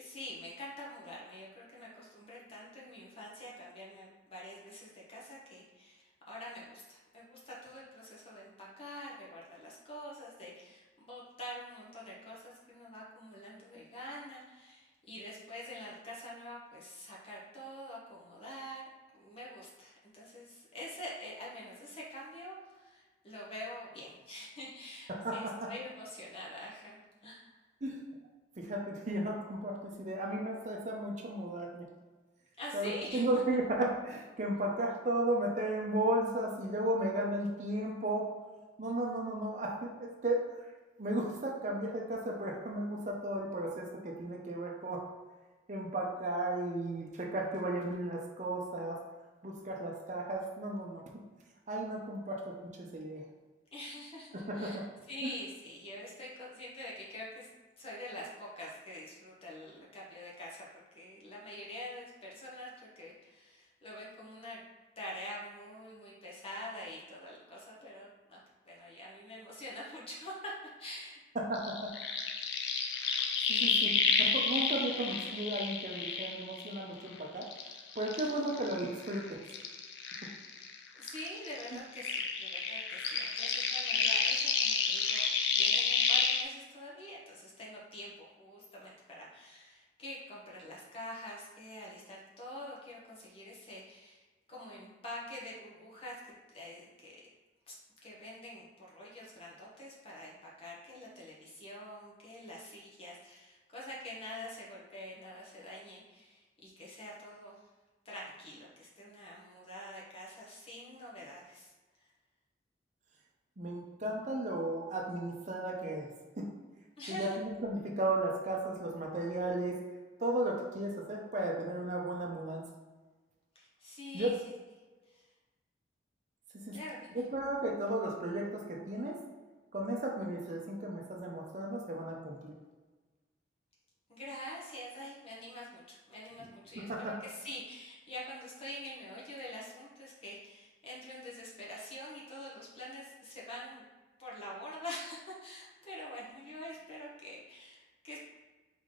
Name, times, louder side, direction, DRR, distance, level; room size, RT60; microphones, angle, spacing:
voice 1, 0.0-18.8 19.1-27.6 32.6-33.4 53.7-57.5 57.8-64.6 65.0-68.4 68.6-70.5 70.8-71.2 73.7-74.0 78.2-78.4 80.9-85.2 85.5-97.2 97.7-97.8 98.0-107.7 108.0-112.1 117.0-117.4 123.5-124.3 125.1-125.3 126.7-127.2 134.1-143.8 144.2-148.2, left 1 dB, 30° left, -4 dB, 1.1 m, -46 dB
voice 2, 25.1-25.7 27.8-28.0 28.6-31.9 32.7-38.3 38.8-40.7 41.0-45.1 45.7-49.0 49.4-51.0 51.7-53.2 54.3-54.8 55.2-55.3 71.3-72.0 73.5-77.5 77.9-79.4 80.2-80.3 113.6-116.1 116.4-116.5 117.1-119.8 120.2-122.6 124.1-124.4 126.6-126.7 127.3-129.2 129.7-132.5 136.8-137.2, right 1 dB, 40° right, 0 dB, 0.6 m, -35 dB
sound 1, 71.5-77.1 77.4-80.8 81.0-86.4, left 5 dB, 75° left, 0.5 m, -31 dB
4.2 x 3.4 x 3.7 m, 1.3 s
head